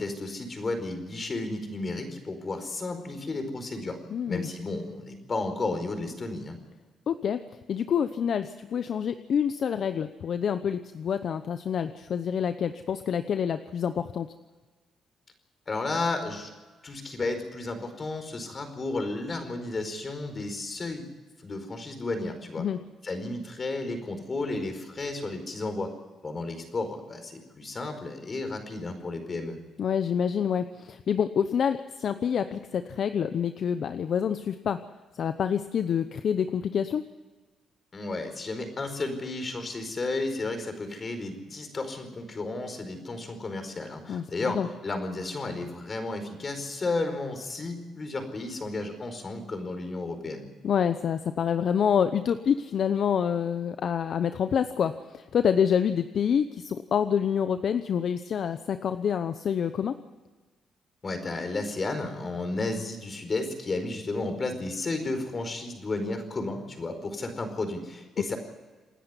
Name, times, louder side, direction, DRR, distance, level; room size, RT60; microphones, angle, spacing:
voice 1, 0.0-4.0 4.3-6.6 15.7-16.5 16.8-21.1 21.4-22.6 23.0-25.9 26.2-29.6 37.9-50.5 61.0-68.4, left 2 dB, 35° left, 7 dB, 4.8 m, -33 dB
voice 2, 4.1-4.5 7.1-7.4 7.7-14.3 22.6-22.8 29.8-34.8 35.1-37.0 44.1-44.2 44.5-44.7 50.6-59.9, left 8 dB, 60° left, 10 dB, 0.9 m, -27 dB
28.0 x 10.5 x 9.7 m, 1.3 s
cardioid pair, 90°, 0 cm